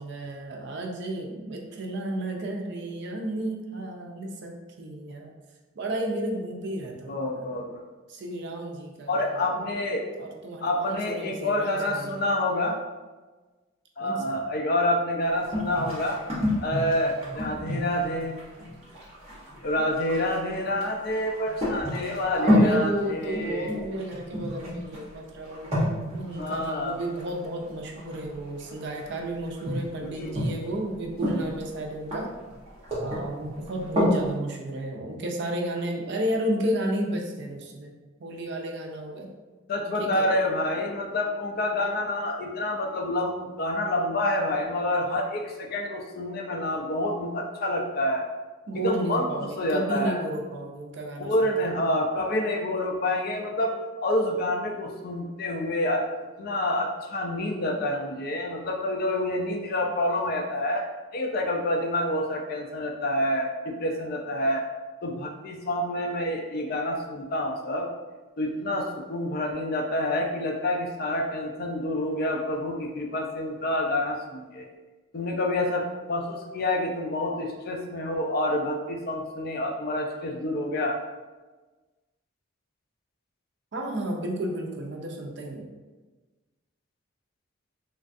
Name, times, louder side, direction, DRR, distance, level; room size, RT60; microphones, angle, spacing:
voice 1, 0.0-5.3 5.8-7.6 8.1-9.7 10.2-12.2 14.0-14.4 22.3-32.3 33.0-37.9 38.2-39.3 40.0-40.3 48.7-51.3 83.7-85.7, right 1 dB, 55° right, 2 dB, 0.4 m, -32 dB
voice 2, 7.1-7.8 9.1-10.1 10.6-12.8 14.0-16.2 16.6-18.4 19.6-23.7 26.3-27.0 30.0-30.4 34.0-34.2 39.7-48.2 48.8-50.2 51.2-53.7 54.0-56.0 56.4-60.8 61.1-64.6 65.0-67.9 68.4-74.7 75.1-81.0, left 1 dB, 45° left, 1 dB, 0.4 m, -28 dB
sound 1, 15.2-30.8 31.0-34.3, left 1 dB, 30° right, 0.9 m, -30 dB
3.1 x 2.4 x 2.5 m, 1.2 s
head